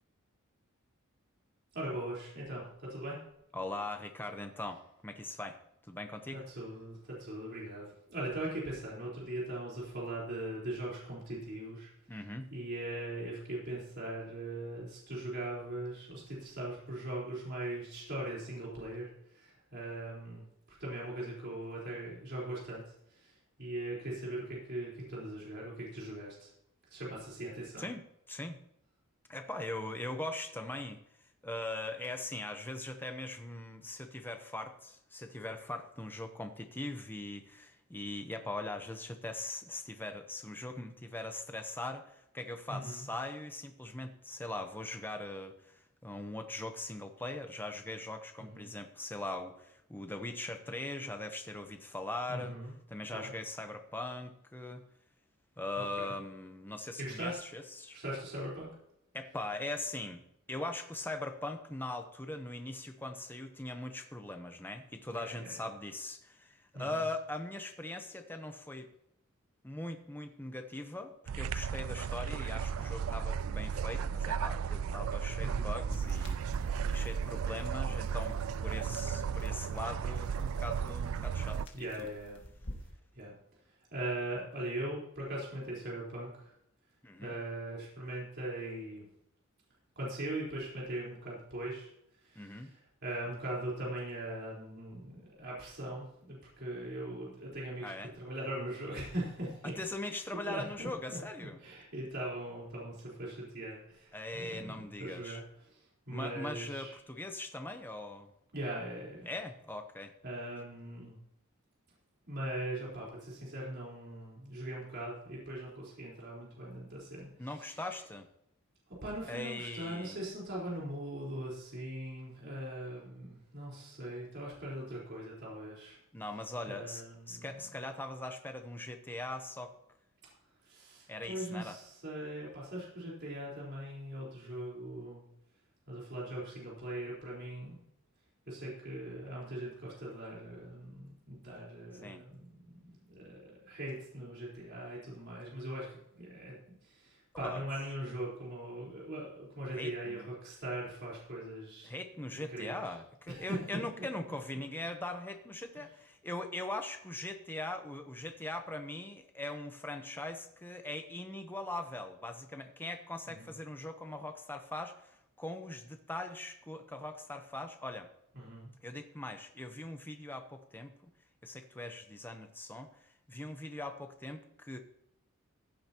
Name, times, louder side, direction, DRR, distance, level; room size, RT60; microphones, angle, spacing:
voice 1, 1.7-3.2 6.3-11.9 12.5-26.5 26.9-27.9 42.7-43.1 48.4-48.7 52.3-52.7 53.1-53.3 55.8-56.1 57.0-57.4 57.9-58.7 65.1-65.6 66.7-67.0 75.4-75.8 81.7-82.4 83.1-83.3 83.7-86.5 87.2-89.1 90.0-91.9 92.2-99.7 100.0-106.9 108.5-109.3 110.2-111.2 112.3-117.9 118.9-126.0 126.6-127.7 130.6-135.2 135.9-137.8 138.5-151.9 152.3-153.0 153.3-153.7 163.3-163.5 168.3-168.7, right 1 dB, 55° right, -5 dB, 4.3 m, -41 dB
voice 2, 3.5-5.6 5.9-6.4 12.1-12.5 27.8-28.0 28.3-28.6 29.3-31.0 31.4-52.5 52.9-54.8 55.6-58.0 59.1-68.9 69.6-76.6 76.8-82.1 87.0-87.3 92.4-92.7 97.8-98.1 99.8-101.6 104.1-105.4 106.1-108.3 109.2-110.1 117.4-118.3 119.3-120.2 126.1-127.0 127.3-129.7 131.1-131.8 142.0-142.2 147.3-147.6 149.7-150.3 151.8-168.1 168.8-170.9 171.4-174.8, left 2 dB, 10° left, 6 dB, 0.9 m, -41 dB
sound 1, 71.3-81.7, right 7 dB, 70° right, 0.3 m, -34 dB
sound 2, 75.9-82.9, left 1 dB, 60° left, 2.0 m, -49 dB
16.0 x 9.6 x 3.0 m, 0.77 s
head